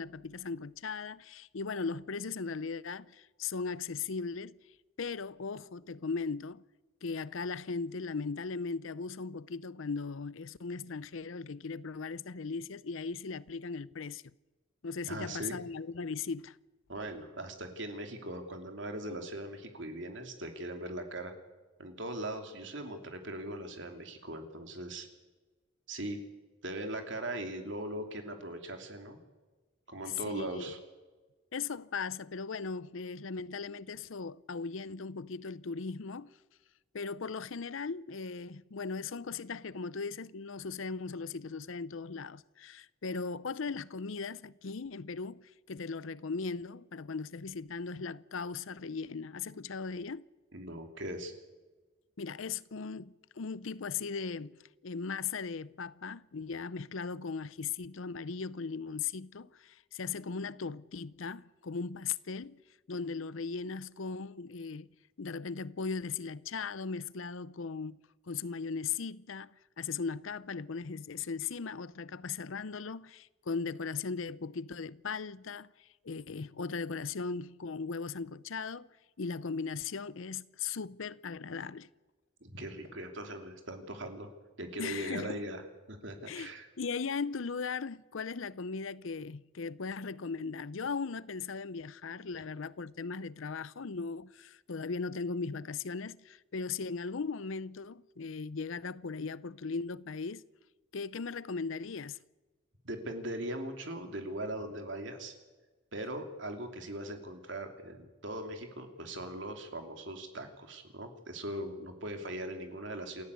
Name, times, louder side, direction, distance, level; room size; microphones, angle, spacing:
voice 1, 0.0-4.6 5.0-6.6 7.0-14.2 14.8-16.6 30.2-30.6 31.5-36.3 36.9-50.2 52.2-54.6 54.8-62.6 62.9-64.9 65.2-68.0 68.3-78.9 79.2-81.9 84.8-85.4 86.3-86.5 86.8-100.4 100.9-102.2, left 4 dB, 75° left, 0.6 m, -38 dB
voice 2, 15.1-15.6 16.9-21.3 21.8-25.1 25.9-26.2 26.6-29.2 29.9-30.8 50.5-51.3 82.4-84.3 84.6-85.6 85.9-86.7 102.8-105.3 105.9-113.2, right 1 dB, 65° right, 3.0 m, -40 dB
28.0 x 15.0 x 8.4 m
head